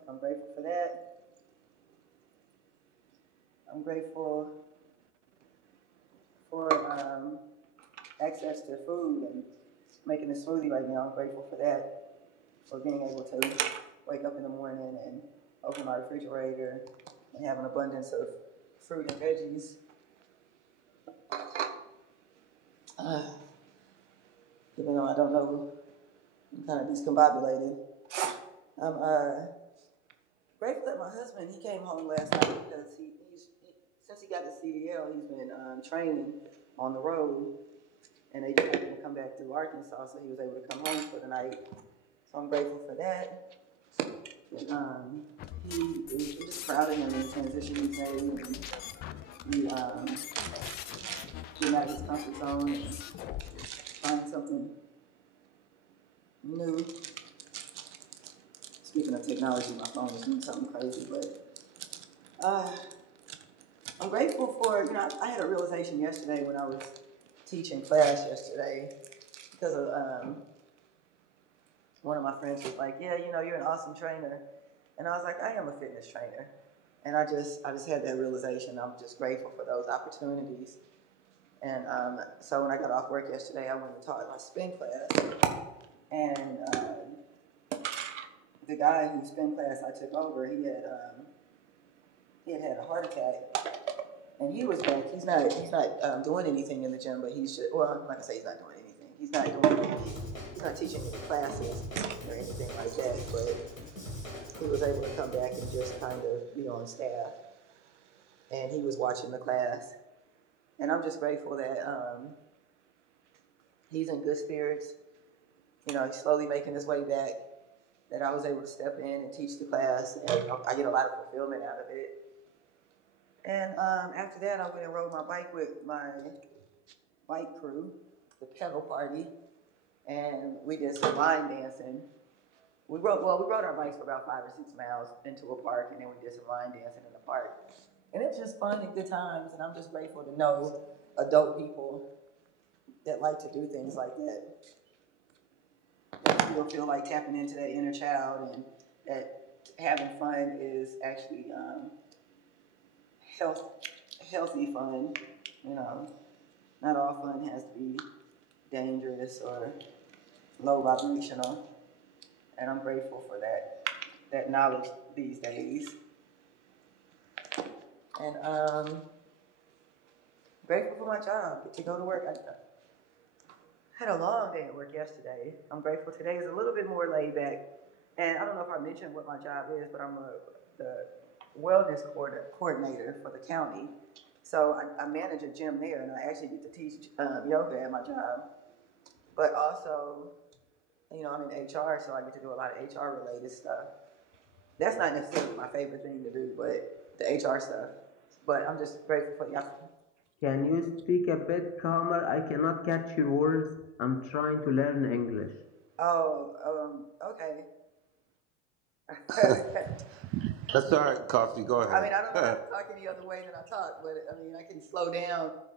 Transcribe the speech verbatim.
I'm grateful for that. I'm grateful for um, access to food and making a smoothie right now. I'm grateful for that, for being able to wake up in the morning and open my refrigerator and have an abundance of fruit and veggies. Uh, even though I don't know, I'm kind of discombobulated. I'm uh, grateful that my husband, he came home last night because he, he's, he, since he got the C D L, he's been um, training on the road, and they just didn't come back through Arkansas, so he was able to come home for the night. So I'm grateful for that. Um, he, I'm just proud of him in the transition he's made. He, um, getting out of his comfort zone and find something new. Speaking of technology, my phone is doing something crazy, but uh, I'm grateful for, you know, I, I had a realization yesterday when I was teaching class yesterday, because of, um, one of my friends was like, yeah, you know, you're an awesome trainer. And I was like, I am a fitness trainer. And I just, I just had that realization. I'm just grateful for those opportunities. And um, so when I got off work yesterday, I went and taught my spin class. And um, the guy whose spin class I took over, he had um, he had had a heart attack, and he was back. He's not he's not um, doing anything in the gym, but he's just, well, like I say, he's not doing anything. He's not doing he's not teaching any classes or anything like that. But he was able to come back and just kind of be on staff, and he was watching the class. And I'm just grateful that um, he's in good spirits. You know, he's slowly making his way back, that I was able to step in and teach the class, and I get a lot of fulfillment out of it. And um, after that, I went and rode my bike with my bike crew, the pedal party, and we did some line dancing. We rode, well, we rode our bikes for about five or six miles into a park, and then we did some line dancing in the park. And it's just fun and good times, and I'm just grateful to know adult people that like to do things like that. That people feel like tapping into that inner child, and that having fun is actually um, health, healthy fun. You know, not all fun has to be dangerous or low vibrational, and I'm grateful for that, that knowledge these days. And um, grateful for my job, get to go to work. I had a long day at work yesterday. I'm grateful today is a little bit more laid back. And I don't know if I mentioned what my job is, but I'm a, the wellness coordinator for the county. So I, I manage a gym there, and I actually get to teach um, yoga at my job. But also, you know, I'm in H R, so I get to do a lot of H R-related stuff. That's not necessarily my favorite thing to do, but the H R stuff. But I'm just grateful for the opportunity. Can you speak a bit calmer? I cannot catch your words. I'm trying to learn English. Oh, um, okay. That's all right, Coffee. Go ahead. I mean, I don't know how to talk any other way than I talk, but I mean, I can slow down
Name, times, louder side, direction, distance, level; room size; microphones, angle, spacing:
voice 1, 0.1-1.0 3.7-4.5 6.5-7.4 8.0-9.4 10.0-11.9 12.7-15.2 15.6-16.8 17.3-18.3 18.9-19.7 21.3-21.8 23.0-23.6 24.8-25.6 26.5-27.8 28.1-28.4 28.8-29.5 30.6-33.4 34.1-36.3 36.8-37.5 38.3-41.6 42.3-43.4 43.9-45.2 45.6-48.8 49.4-51.3 51.6-53.0 53.4-54.7 56.4-63.4 63.8-66.9 67.4-68.9 69.3-70.4 72.0-74.4 75.0-76.5 77.0-80.7 81.6-85.5 86.1-87.2 87.7-88.3 88.7-91.3 92.5-94.1 94.4-100.2 100.5-103.7 104.6-107.3 108.5-109.9 110.8-112.3 113.9-114.9 115.9-117.4 118.1-122.1 123.4-126.3 127.3-127.9 128.6-129.3 130.0-132.0 132.9-137.8 138.1-140.7 141.2-142.0 143.0-144.7 146.2-148.6 149.0-149.3 149.8-151.9 153.2-153.9 154.2-155.1 155.6-156.1 156.8-158.0 158.7-160.0 160.3-161.6 162.6-164.9 165.2-166.0 167.4-167.7 168.1-169.1 170.6-172.6 173.9-177.6 178.2-180.4 180.8-181.1 181.5-183.9 184.5-188.5 189.4-190.3 191.1-193.9 194.8-196.8 197.2-197.9 198.4-199.7 206.0-207.6 209.1-209.9 211.9-215.5, right 8 dB, 65° right, 1.2 m, -33 dB
sound 1, 45.4-53.7, left 12 dB, 25° left, 0.5 m, -43 dB
Drum kit / Drum, 100.0-106.2, left 1 dB, 90° left, 2.4 m, -41 dB
voice 2, 200.4-205.6, left 5 dB, 55° left, 1.3 m, -29 dB
voice 3, 210.3-212.1 212.3-212.6, right 12 dB, 35° right, 0.7 m, -27 dB
14.0 x 4.6 x 5.8 m
figure-of-eight pair, 85°, 38 cm